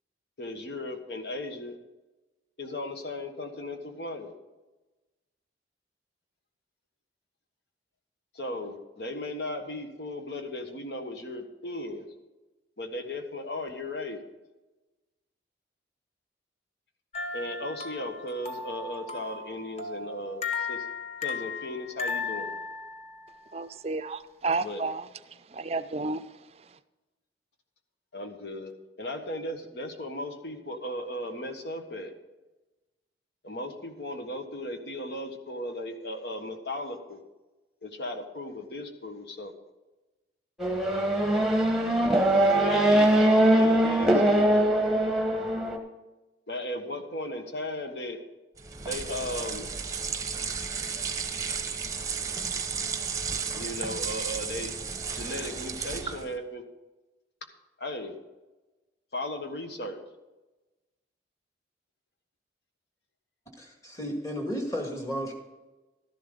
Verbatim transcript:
because Europe and Asia is on the same continental plane. So they may not be full blooded as we know as Europeans, but they definitely are Eurasians. And O C O, cuz, uh, uh, to all the Indians and uh, sis, cousin Phoenix, how you doing? O C O, I'm But well. How y'all doing? I'm good, and I think that's that's what most people uh, uh mess up at. And most people want to go through their theological or their uh, uh, mythology to try to prove or disprove something. Now, at what point in time that they, um, you know, uh, uh, they genetic mutation happened? Hey, follow the research. See, and the research is what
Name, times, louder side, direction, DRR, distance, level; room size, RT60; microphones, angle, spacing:
voice 1, 0.4-1.8 2.6-4.4 8.3-12.1 12.8-14.2 17.3-20.9 21.2-22.5 24.6-24.8 28.1-28.7 29.0-32.1 33.4-37.2 37.8-39.5 42.6-44.5 46.5-48.2 48.8-49.6 53.5-54.7 55.1-56.6 57.8-58.2 59.1-60.0, left 1 dB, 70° left, 5 dB, 1.4 m, -36 dB
sound 1, 17.1-23.4, left 5 dB, 35° left, 1.1 m, -36 dB
voice 2, 23.5-25.1 25.5-26.2, right 3 dB, 35° right, 13 dB, 0.5 m, -31 dB
Race car auto racing / Accelerating revving vroom, 40.6-45.8, right 1 dB, ahead, 1.2 m, -22 dB
sound 2, 48.6-56.4, right 5 dB, 20° right, 0.8 m, -33 dB
voice 3, 63.6-65.3, equal, 20° left, 1 dB, 2.0 m, -33 dB
13.0 x 11.0 x 3.9 m, 1.1 s
head